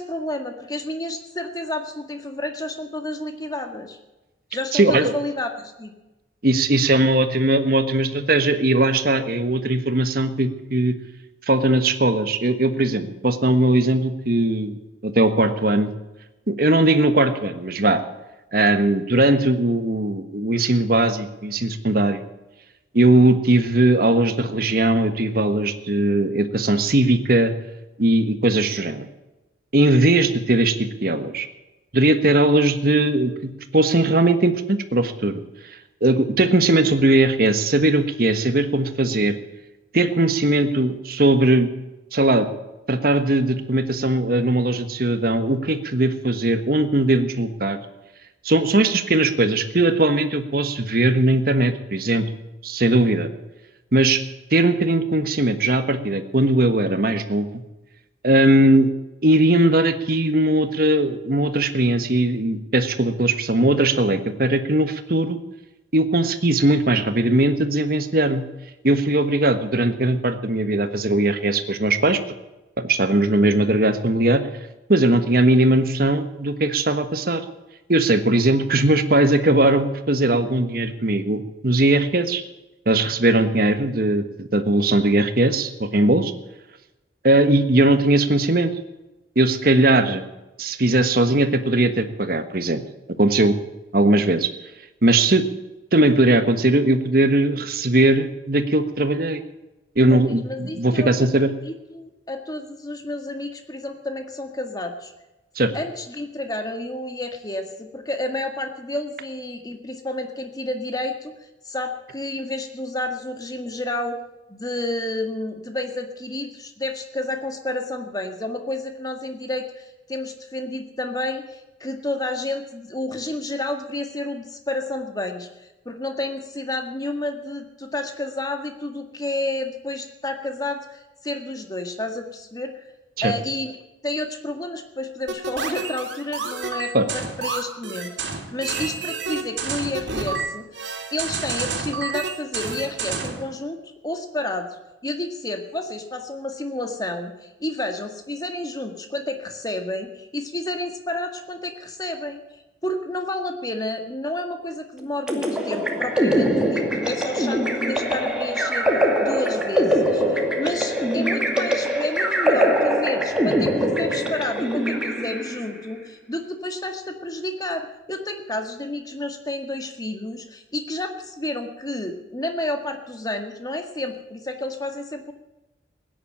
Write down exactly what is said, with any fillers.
problema, porque as minhas de certeza absoluta em fevereiro já estão todas liquidadas. Já estão Sim, todas é. validadas. Isso, isso é uma ótima, uma ótima estratégia e lá está, é outra informação que, que falta nas escolas. Eu, eu, por exemplo, posso dar o meu exemplo que até o quarto ano, eu não digo no quarto ano, mas vá, um, durante o, o ensino básico, o ensino secundário, eu tive aulas de religião, eu tive aulas de educação cívica e, e coisas do género. Em vez de ter este tipo de aulas, poderia ter aulas de, que fossem realmente importantes para o futuro. Uh, ter conhecimento sobre o I R S, saber o que é, saber como fazer, ter conhecimento sobre, sei lá, tratar de, de documentação uh, numa loja de cidadão, o que é que devo fazer, onde me devo deslocar. São, são estas pequenas coisas que atualmente eu posso ver na internet, por exemplo, sem dúvida. Mas ter um bocadinho de conhecimento já à partida, quando eu era mais novo, um, iria-me dar aqui uma outra, uma outra experiência, e peço desculpa pela expressão, uma outra estaleca, para que no futuro eu conseguisse muito mais rapidamente desenvencilhar-me. Eu fui obrigado, durante grande parte da minha vida, a fazer o I R S com os meus pais, porque pá, estávamos no mesmo agregado familiar, mas eu não tinha a mínima noção do que é que se estava a passar. Eu sei, por exemplo, que os meus pais acabaram por fazer algum dinheiro comigo nos I R S. Eles receberam dinheiro de, de, da devolução do I R S, o reembolso, uh, e, e eu não tinha esse conhecimento. Eu, se calhar, se fizesse sozinho, até poderia ter que pagar, por exemplo. Aconteceu algumas vezes. Mas se, também poderia acontecer eu poder receber daquilo que trabalhei. Eu não vou ficar sem saber. A todos os meus amigos, por exemplo, também que são casados. Certo. Antes de entregarem o I R S, porque a maior parte deles, e, e principalmente quem tira direito, sabe que em vez de usares o regime geral de, de bens adquiridos, deves-te casar com separação de bens. É uma coisa que nós em direito temos defendido também, que toda a gente, o regime geral deveria ser o de separação de bens, porque não tem necessidade nenhuma de tu estares casado e tudo o que é depois de estar casado ser dos dois, estás a perceber? Uh, e tem outros problemas que depois podemos falar noutra altura, não é relevante para este momento. Mas isto para te dizer que no I R S eles têm a possibilidade de fazer o I R S em conjunto ou separado. E eu digo sempre, vocês façam uma simulação e vejam se fizerem juntos quanto é que recebem e se fizerem separados quanto é que recebem. Porque não vale a pena, não é uma coisa que demora muito tempo, propriamente, é só o chato de poder estar a preencher duas vezes. Mas é muito mais, é muito melhor tu veres quanto é que recebes separado e quanto é que recebes junto, do que depois estás-te a prejudicar. Eu tenho casos de amigos meus que têm dois filhos e que já perceberam que, na maior parte dos anos, não é sempre, por isso é que eles fazem sempre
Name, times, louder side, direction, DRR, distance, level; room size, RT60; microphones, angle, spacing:
voice 1, 0.0-4.0 4.5-5.9 100.1-105.1 105.7-111.3 111.7-114.2 114.5-132.7 133.2-133.8 134.0-140.8 141.1-144.7 145.0-152.4 152.8-158.9 159.2-165.0 165.2-175.3, left 1 dB, 20° left, 6 dB, 1.8 m, -30 dB
voice 2, 4.7-5.1 6.4-10.9 11.5-14.7 15.0-15.9 16.5-18.0 18.5-22.2 22.9-27.5 28.0-29.1 29.7-31.5 31.9-39.3 39.9-41.7 42.1-42.5 42.9-47.8 48.4-52.3 52.6-53.3 53.9-54.2 54.5-57.6 58.2-58.9 59.2-65.4 65.9-68.4 68.8-72.2 72.8-74.5 74.9-77.4 77.9-82.4 82.9-86.3 87.2-88.7 89.3-90.2 90.6-92.8 93.2-93.6 93.9-94.5 95.0-95.4 95.9-99.4 99.9-101.5 105.6-105.7 133.2-133.3 136.9-137.1, right 2 dB, 50° right, 9 dB, 1.4 m, -19 dB
sound 1, 135.3-143.4, right 4 dB, 80° right, 3.1 m, -29 dB
sound 2, 155.3-165.7, equal, 5° right, 2.3 m, -22 dB
16.0 x 10.5 x 8.6 m, 1.0 s
head